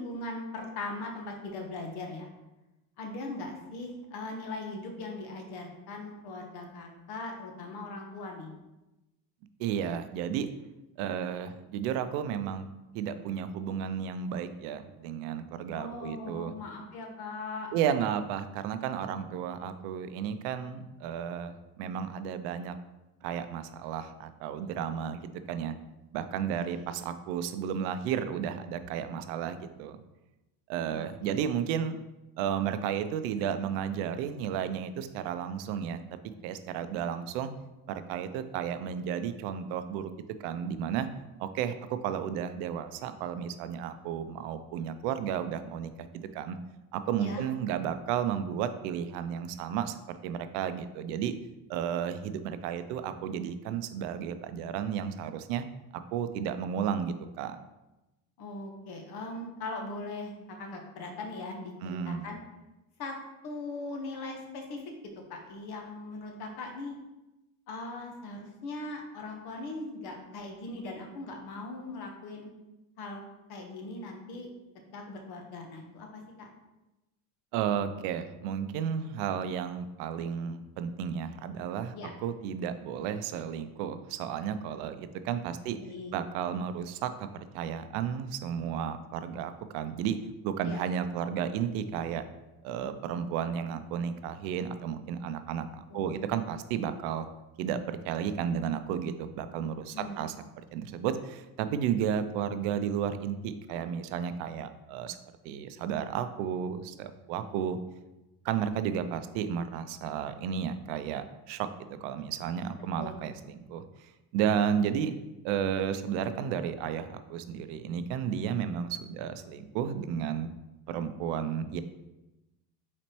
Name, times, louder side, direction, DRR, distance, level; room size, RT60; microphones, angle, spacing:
voice 1, 0.0-2.3 3.0-8.5 15.7-17.7 26.3-26.8 30.9-31.6 47.2-47.5 58.4-60.3 60.6-62.4 63.0-63.2 63.4-64.9 65.3-67.0 67.7-72.5 73.0-73.2 73.5-74.5 74.9-76.5 81.9-82.1 85.7-86.2 90.6-90.8 95.9-96.2 99.9-100.2 113.0-113.2, left 2 dB, 60° left, 2 dB, 1.2 m, -40 dB
voice 2, 9.6-10.5 11.0-12.7 12.9-16.5 17.7-22.7 23.2-25.7 26.1-30.0 30.7-32.0 32.4-36.0 36.4-37.5 37.9-40.1 40.4-41.1 41.4-46.6 46.9-50.0 50.2-51.3 51.7-55.6 56.1-57.6 61.8-62.3 77.5-85.8 86.1-87.3 87.5-90.2 90.4-92.2 92.6-97.3 97.6-100.3 100.7-105.2 105.4-107.8 108.4-111.7 112.0-113.8 114.3-115.1 115.4-120.5 120.9-121.8, right 8 dB, 75° right, 10 dB, 0.5 m, -33 dB
4.2 x 4.1 x 3.0 m, 0.99 s
supercardioid pair, 85°, 44 cm